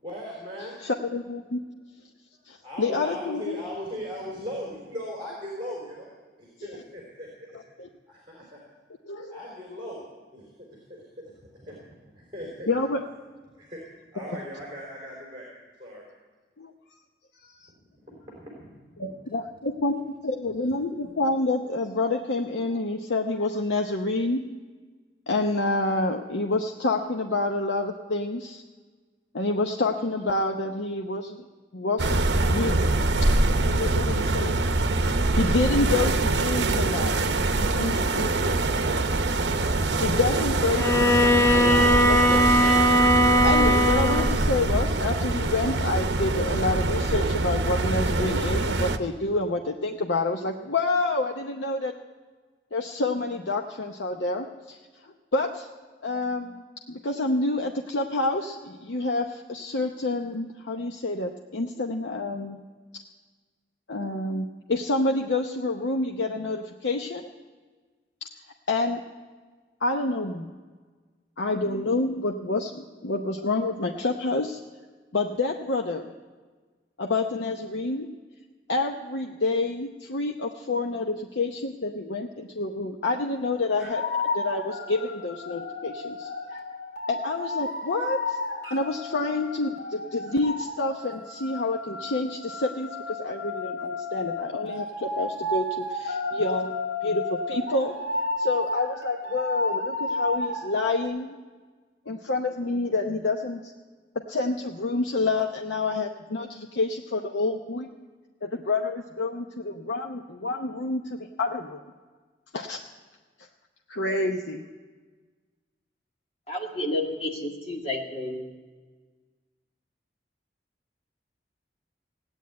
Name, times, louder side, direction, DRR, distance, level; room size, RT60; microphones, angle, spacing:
voice 1, 0.0-0.9 2.6-6.1 6.4-7.3 8.1-8.6 9.3-10.0 10.3-11.0 11.4-12.7 13.6-13.8 14.1-15.5 15.8-16.0 17.9-19.1 20.5-20.6 21.0-21.1, equal, 25° right, -3 dB, 3.6 m, -39 dB
voice 2, 0.8-1.6 2.4-3.6 6.6-6.7 7.8-7.9 9.0-9.4 12.7-13.0 16.6-16.7 17.4-17.7 19.0-24.4 25.3-28.6 29.3-31.4 31.7-32.9 33.6-34.6 35.4-37.1 37.6-38.4 40.0-42.7 43.4-51.9 52.7-54.8 55.0-55.7 56.0-56.6 56.9-62.6 63.9-67.3 68.7-69.0 69.8-70.5 71.4-74.6 75.1-76.1 77.0-78.1 78.7-84.0 84.3-86.6 87.1-88.4 88.7-96.7 97.0-101.4 102.1-103.7 104.3-107.9 108.4-111.8 112.5-112.8 113.9-114.6, left 2 dB, 85° left, 2 dB, 0.8 m, -28 dB
sound 1, 32.0-49.0, right 2 dB, 70° right, 0.9 m, -24 dB
Bowed string instrument, 40.7-44.5, equal, 15° left, 1.0 m, -20 dB
sound 2, 83.8-101.1, left 2 dB, 55° left, 3.3 m, -32 dB
voice 3, 116.5-118.4, left 1 dB, 35° left, 0 dB, 2.1 m, -30 dB
17.0 x 9.0 x 9.4 m, 1.4 s
head